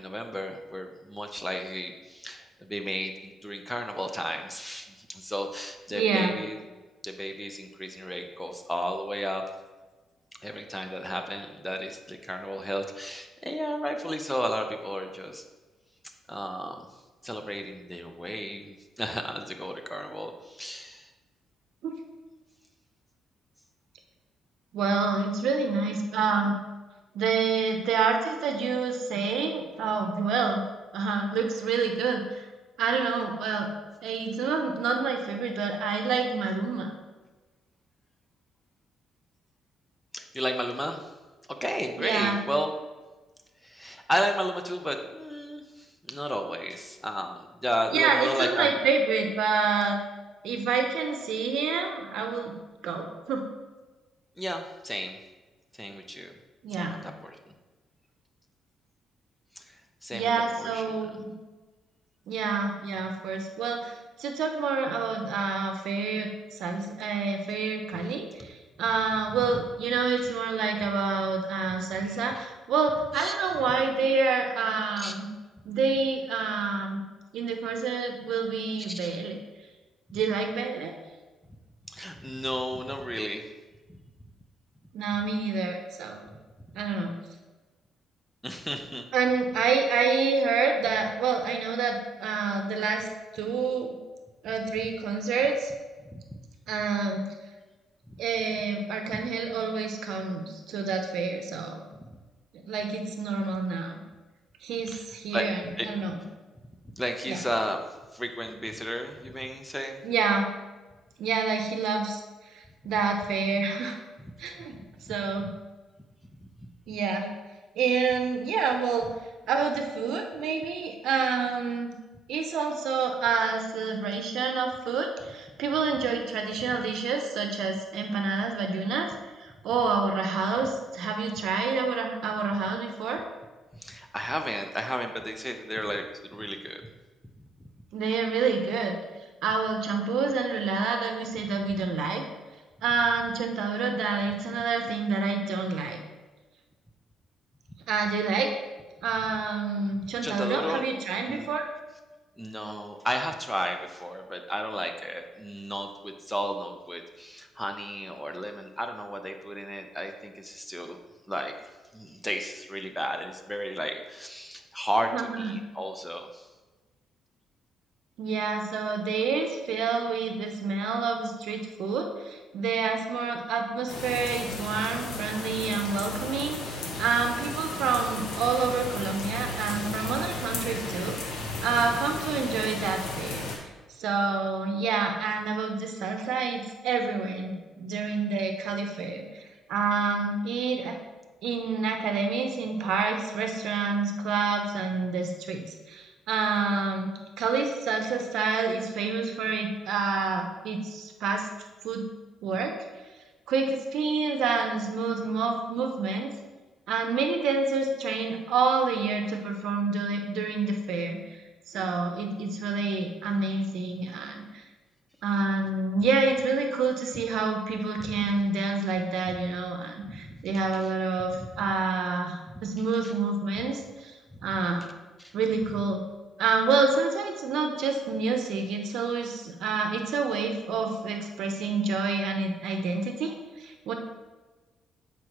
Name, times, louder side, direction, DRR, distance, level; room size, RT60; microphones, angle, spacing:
voice 1, 0.0-6.6 7.0-9.4 10.4-15.4 16.3-16.9 17.2-21.1 40.1-41.1 41.5-42.7 43.6-48.7 54.4-55.2 55.8-56.3 56.7-57.5 59.6-60.8 68.4-68.5 69.5-69.6 73.2-73.3 75.0-75.1 78.8-79.2 81.8-83.5 86.7-86.8 88.4-89.1 96.0-96.4 98.1-98.2 102.0-102.2 104.9-105.0 105.3-105.5 105.8-105.9 106.9-107.8 108.1-110.0 116.6-116.7 133.7-136.8 150.2-150.8 151.3-151.5 152.4-161.0 161.3-161.5 161.9-166.5 218.0-218.3 219.3-219.4 220.1-220.4 220.8-220.9 221.3-221.6 222.5-222.6 223.0-223.1 224.3-224.6 225.2-225.3, equal, 5° left, 5 dB, 0.7 m, -33 dB
voice 2, 5.9-6.3 21.8-22.0 24.7-26.6 27.1-30.6 30.9-32.2 32.8-33.7 34.0-36.9 42.0-42.4 47.9-50.0 50.4-52.6 52.8-53.5 56.6-57.0 60.1-61.3 62.3-63.9 64.2-75.3 75.7-77.0 77.3-79.4 80.1-80.9 84.9-86.3 86.7-87.1 89.1-93.1 93.3-93.9 94.4-95.7 96.7-97.3 98.2-101.8 102.5-104.0 104.6-106.2 107.3-107.4 110.0-110.5 111.2-112.2 112.5-114.0 114.4-114.8 115.1-115.5 116.9-117.3 117.8-119.1 119.5-121.9 122.3-129.1 129.4-133.2 137.9-138.9 139.4-142.2 142.8-146.0 147.9-148.5 149.0-151.7 165.1-165.5 168.2-183.5 184.0-189.4 189.7-191.0 191.4-201.5 201.8-202.0 202.4-202.7 203.5-206.3 206.9-214.6 215.2-224.1 224.4-224.8 225.3-226.0 226.4-233.9, right 4 dB, 80° right, 5 dB, 0.7 m, -28 dB
sound 1, 173.9-183.6, left 2 dB, 85° left, 1.1 m, -35 dB
7.9 x 4.8 x 3.0 m, 1.2 s
cardioid pair, 90°, 0 cm